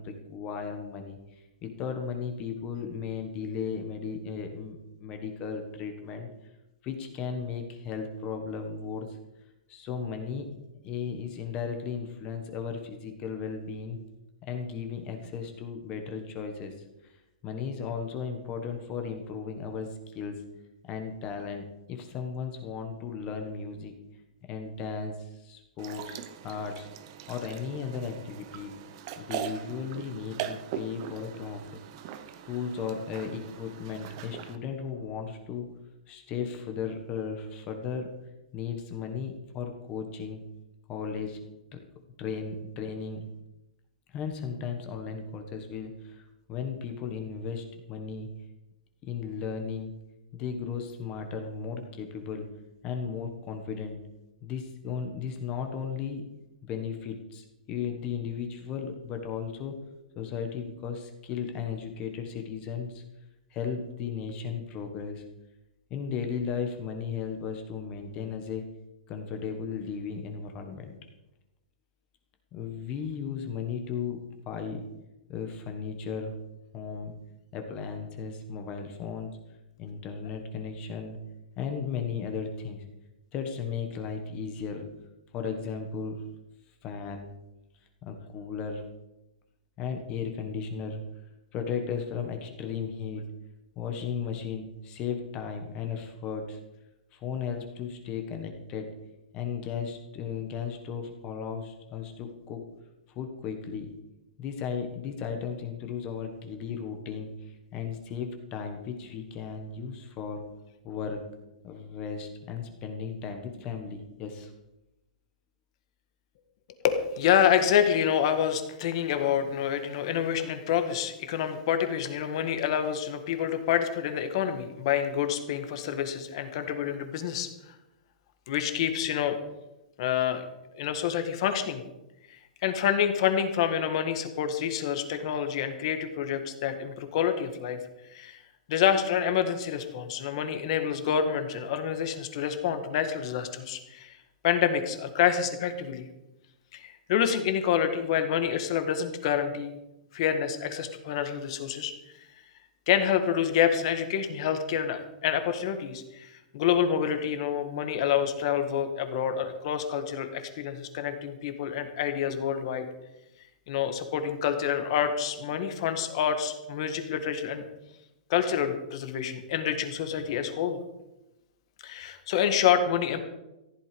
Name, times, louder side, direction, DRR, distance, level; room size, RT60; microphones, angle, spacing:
voice 1, 0.0-6.3 6.8-9.2 9.7-10.6 10.8-14.0 14.4-16.7 17.0-17.1 17.4-20.4 20.8-23.9 24.5-26.2 26.4-26.9 27.3-28.7 29.2-31.8 32.4-35.7 36.1-38.1 38.5-40.4 40.9-41.4 41.7-41.8 42.2-43.3 44.1-48.3 49.0-49.9 50.3-52.5 52.8-54.0 54.4-56.3 56.6-59.8 60.1-63.0 63.5-65.2 65.9-68.7 69.1-70.9 72.5-74.8 75.3-76.3 76.7-77.1 77.5-79.4 79.8-81.2 81.6-82.8 83.3-84.9 85.3-86.3 86.8-87.3 88.0-88.9 89.8-91.0 91.5-93.2 93.7-96.6 97.1-98.9 99.3-102.7 103.1-103.9 104.4-110.4 110.8-111.2 111.6-114.5, left 6 dB, 20° left, 5 dB, 1.5 m, -35 dB
sound 1, 25.8-34.6, right 9 dB, 35° right, 0.9 m, -41 dB
voice 2, 116.8-127.5 128.5-129.4 130.0-130.4 130.7-131.8 132.6-137.8 138.1-138.4 138.7-144.1 144.4-146.1 146.7-149.8 150.1-151.9 152.9-162.9 163.7-167.6 168.3-170.8 171.8-173.2, left 9 dB, 40° left, 8 dB, 1.6 m, -27 dB
14.5 x 11.5 x 5.3 m, 0.94 s
hypercardioid pair, 170°, 4 cm